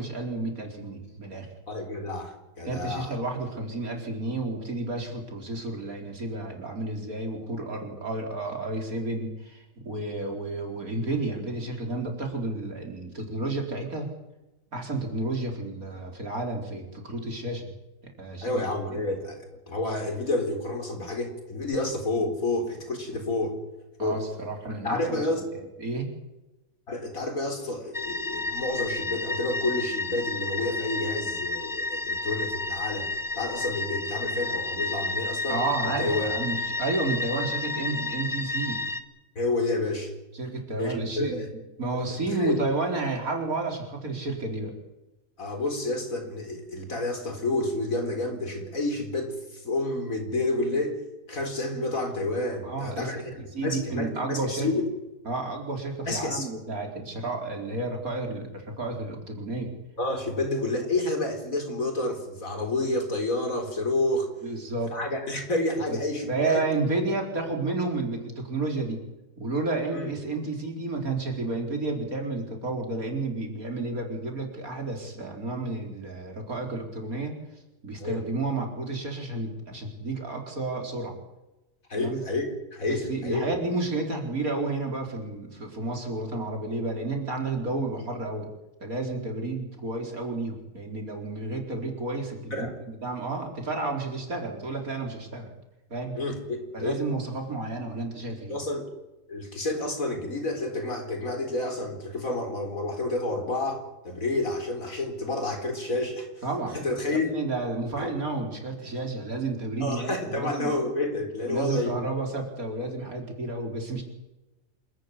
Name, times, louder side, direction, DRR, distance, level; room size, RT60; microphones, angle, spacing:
voice 1, 0.0-1.5 2.7-14.1 14.7-17.7 18.0-18.5 18.9-19.0 24.0-25.2 25.5-26.1 35.5-38.8 40.3-41.4 41.8-44.7 52.6-53.2 53.5-54.7 55.3-59.7 64.4-64.9 65.9-66.0 66.3-69.0 69.4-77.3 77.8-81.2 81.9-82.2 82.9-88.5 88.8-95.5 95.9-96.1 96.7-98.6 106.4-106.8 107.1-110.7 111.5-114.0, right 2 dB, 55° right, 2 dB, 4.9 m, -31 dB
voice 2, 1.7-3.2 18.4-19.4 19.7-23.6 24.0-24.2 24.8-25.5 26.9-36.3 39.4-40.1 40.8-41.5 42.1-42.6 45.4-51.0 51.3-54.9 56.1-56.5 60.0-64.3 64.9-66.6 69.9-70.1 78.0-78.3 81.9-83.5 92.5-92.7 96.1-97.0 98.5-98.9 99.3-106.3 106.7-107.3 108.0-108.1 109.8-111.9, left 2 dB, 50° left, 5 dB, 4.6 m, -29 dB
sound 1, 27.9-39.0, left 2 dB, 10° left, 1.5 m, -31 dB
27.0 x 14.0 x 10.0 m, 1.0 s
omnidirectional pair, 1.8 m